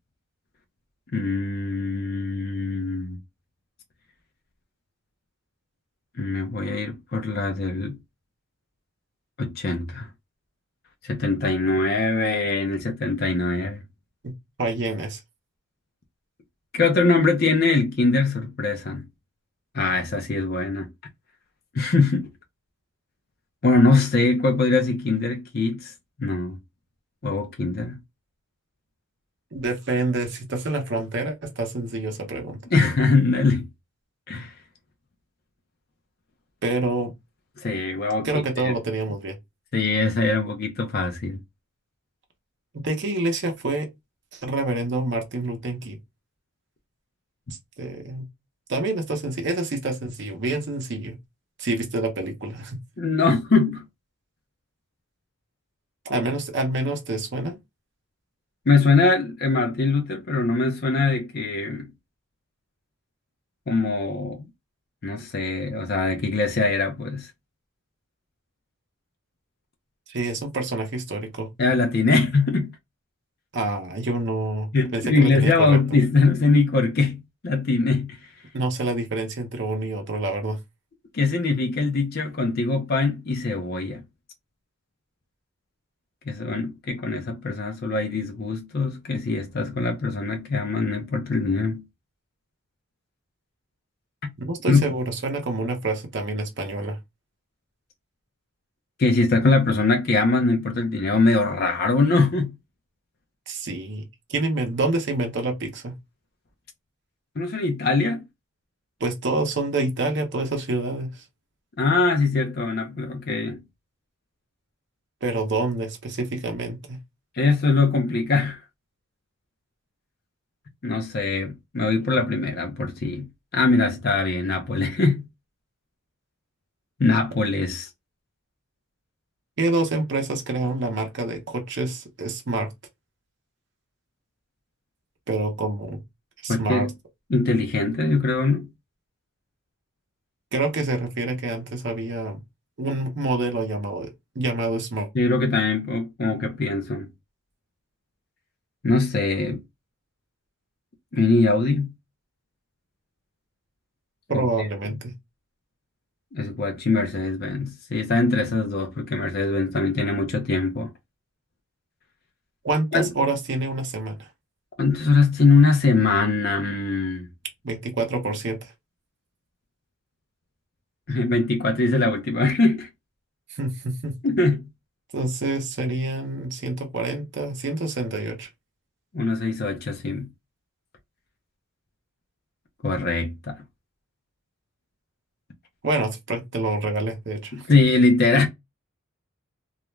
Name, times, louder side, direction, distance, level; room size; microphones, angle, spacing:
voice 1, 1.1-3.2 6.2-8.0 9.4-10.1 11.0-13.8 16.7-19.1 19.7-20.9 21.7-22.3 23.6-25.9 26.2-26.6 27.2-28.0 32.7-33.7 34.3-34.5 37.6-38.7 39.7-41.4 53.0-53.8 58.7-61.9 63.7-64.4 65.0-67.3 71.6-72.7 74.7-78.2 81.1-84.0 86.3-91.8 94.2-94.3 94.7-94.8 99.0-102.5 107.4-108.2 111.8-113.6 117.4-118.6 120.8-125.3 127.0-127.9 136.5-136.9 137.3-138.7 145.1-147.1 148.8-149.6 151.1-151.9 154.3-154.5 156.3-160.9 162.9-163.1 164.8-167.3 171.1-172.9 174.2-174.6 179.1-180.3 182.8-183.6 187.5-188.5, left 3 dB, 45° left, 0.5 m, -22 dB
voice 2, 14.6-15.2 29.5-32.6 36.6-37.1 38.2-39.3 42.7-43.9 44.3-46.0 47.8-48.3 48.7-51.2 51.6-52.8 56.1-57.6 70.1-71.5 73.5-76.0 78.5-80.6 94.4-97.0 103.5-106.0 109.0-111.1 115.2-117.0 129.6-132.7 135.3-136.0 136.4-136.9 140.5-142.4 142.8-145.1 154.3-155.1 162.6-164.2 167.6-168.7 173.5-174.2 175.1-178.5 185.8-187.6, right 2 dB, 55° right, 0.7 m, -27 dB
2.3 x 2.1 x 3.0 m
head